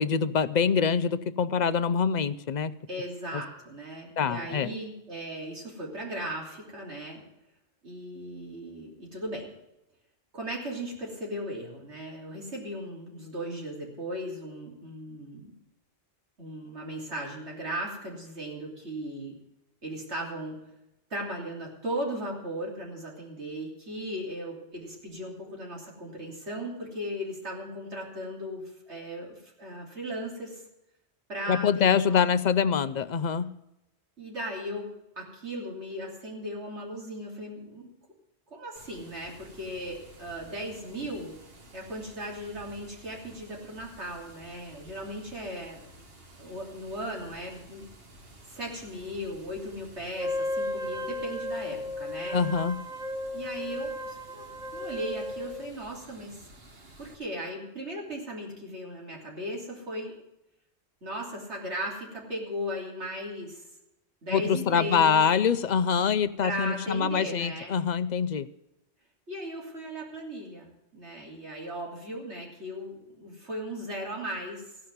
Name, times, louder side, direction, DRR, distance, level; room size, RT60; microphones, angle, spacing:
voice 1, 0.0-2.7 3.3-3.4 4.2-4.7 31.5-33.6 52.3-52.9 64.3-68.5, left 7 dB, 50° left, 13 dB, 0.6 m, -25 dB
voice 2, 2.9-7.2 7.8-9.5 10.3-15.5 16.4-19.4 19.8-20.6 21.1-30.6 31.3-32.2 34.2-34.9 35.2-37.9 38.5-41.3 41.7-45.8 46.4-47.8 48.5-52.4 53.3-54.5 54.7-56.5 57.0-60.1 61.0-63.6 64.2-65.2 66.4-67.7 69.3-74.8, equal, 80° right, -2 dB, 3.4 m, -37 dB
Water, 38.8-57.1, equal, 60° right, 1.8 m, -52 dB
Wind instrument woodwind instrument, 50.1-55.8, left 1 dB, 5° right, 0.5 m, -34 dB
15.5 x 6.2 x 9.4 m, 0.87 s
omnidirectional pair, 1.1 m